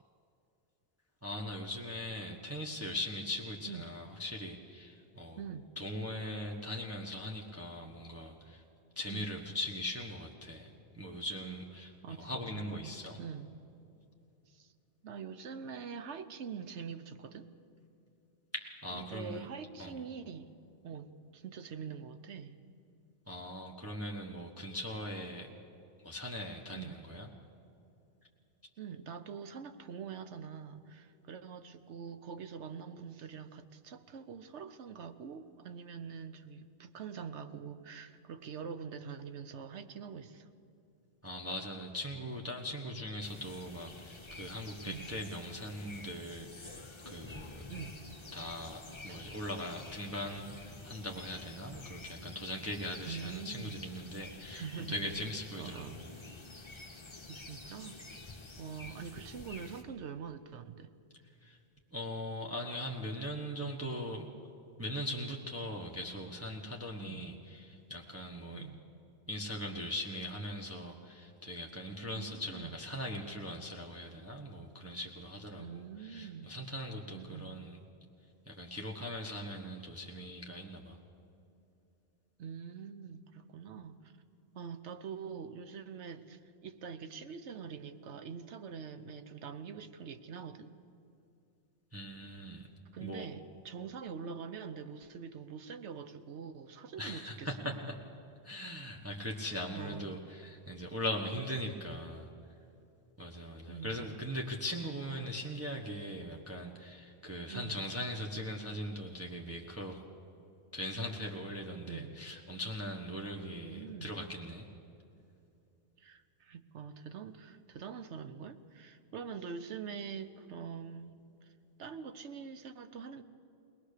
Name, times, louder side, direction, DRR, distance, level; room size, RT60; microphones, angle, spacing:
voice 1, 1.2-5.4 5.8-8.6 9.0-13.2 18.5-19.5 19.8-20.0 23.3-25.5 26.0-27.3 41.2-47.6 48.3-56.1 61.4-61.6 61.9-64.3 64.8-68.7 69.3-77.8 78.5-81.0 91.9-92.7 93.0-93.2 97.0-98.0 98.4-102.3 103.2-110.0 110.7-114.7, equal, 15° right, 0 dB, 1.2 m, -40 dB
voice 2, 5.4-5.7 9.1-9.3 12.0-13.6 14.5-14.7 15.0-17.5 18.9-20.5 20.8-22.5 26.7-27.0 28.8-40.5 44.9-45.1 47.7-48.0 49.1-49.2 53.1-53.8 54.5-55.2 55.6-56.0 57.3-58.0 58.6-60.9 67.0-67.2 68.5-68.8 72.1-72.8 75.6-76.5 77.1-77.6 82.4-84.0 84.5-90.7 92.9-97.8 99.7-100.0 103.7-104.1 107.5-107.8 111.9-112.2 113.6-114.1 116.0-121.1 121.4-121.5 121.8-123.2, right 6 dB, 80° right, 10 dB, 1.1 m, -44 dB
sound 1, 43.2-59.8, left 3 dB, 25° left, 1.2 m, -49 dB
21.0 x 19.5 x 6.7 m, 2.7 s
omnidirectional pair, 1.1 m